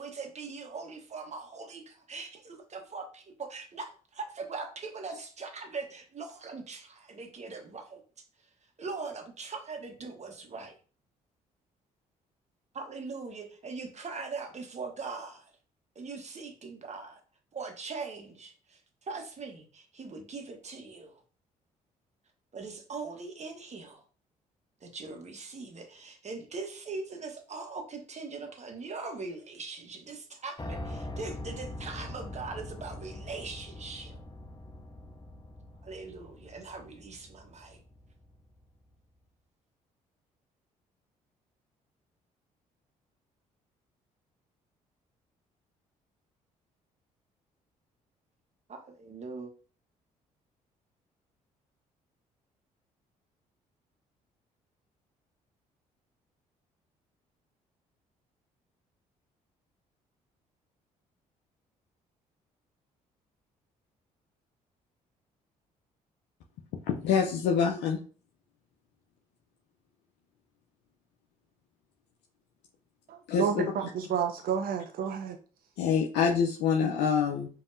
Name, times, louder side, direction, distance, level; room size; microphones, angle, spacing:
voice 1, 0.0-8.0 8.8-10.8 12.7-15.5 15.9-17.2 17.5-21.2 22.5-24.0 24.8-34.2 35.8-37.8 48.7-49.5, right 4 dB, 40° right, 1.2 m, -41 dB
Piano, 30.6-38.6, left 1 dB, 20° left, 0.7 m, -43 dB
voice 2, 66.9-68.0 73.3-73.7 75.8-77.5, left 6 dB, 70° left, 0.6 m, -26 dB
voice 3, 73.1-75.4, right 7 dB, 55° right, 0.6 m, -31 dB
5.2 x 2.8 x 2.6 m
hypercardioid pair, 50°, 18 cm